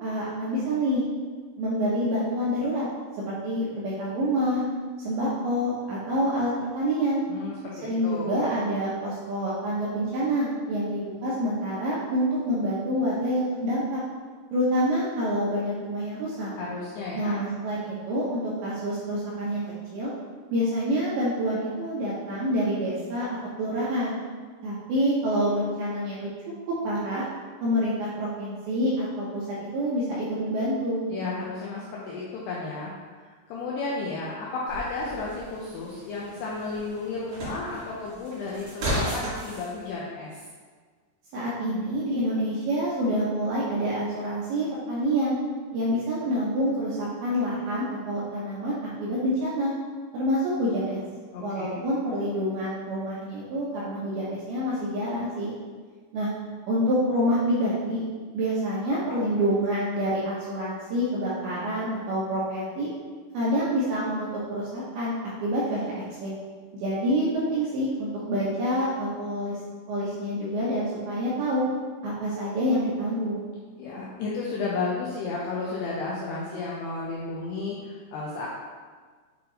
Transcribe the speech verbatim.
Kak, kan bisa nih memberi bantuan darurat seperti perbaikan rumah, sembako, atau alat pertanian. Hmm, seperti Sering itu. juga ada posko tanggap bencana yang dibuka sementara untuk membantu warga yang terdampak, terutama kalau banyak rumah yang rusak. Harusnya ya. Nah, selain itu, untuk kasus kerusakan yang kecil, biasanya bantuan itu datang dari desa atau kelurahan. Tapi kalau bencananya itu cukup parah, pemerintah provinsi atau pusat itu bisa ikut membantu. Ya, harusnya mah seperti itu kan ya. Kemudian nih ya, apakah ada asuransi khusus yang bisa melindungi rumah atau kebun dari kerusakan akibat hujan es? Saat ini di Indonesia sudah mulai ada asuransi pertanian yang bisa menanggung kerusakan lahan atau tanaman akibat bencana, termasuk hujan es. Oke. Walaupun perlindungan rumahnya itu karena hujan esnya masih jarang sih. Nah, untuk rumah pribadi, biasanya perlindungan dari asuransi kebakaran atau properti kadang bisa menutup kerusakan akibat cuaca ekstrim. Jadi penting sih untuk baca eh, polis polisnya juga dan supaya tahu apa saja yang ditanggung. Ya, itu sudah bagus sih ya kalau sudah ada asuransi yang melindungi, eee,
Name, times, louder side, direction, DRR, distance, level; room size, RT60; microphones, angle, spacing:
voice 1, 0.0-1.0 1.6-2.9 3.3-4.6 5.0-7.2 7.8-14.0 14.5-16.5 17.1-19.6 19.9-20.1 20.5-23.3 23.6-24.2 24.6-26.3 26.8-27.3 27.6-31.1 41.3-45.4 45.7-49.7 50.1-51.0 51.4-55.5 56.1-56.3 56.6-58.0 58.3-62.9 63.3-66.4 66.7-69.6 69.9-71.6 72.0-73.4, equal, 80° right, -7 dB, 2.3 m, -27 dB
voice 2, 7.3-8.3 16.6-17.4 31.1-40.4 51.3-51.8 73.8-78.5, left 3 dB, 90° left, -5 dB, 2.3 m, -33 dB
sound 1, 34.7-39.7, equal, 55° right, 2.9 m, -34 dB
8.5 x 2.9 x 3.8 m, 1.5 s
omnidirectional pair, 5.4 m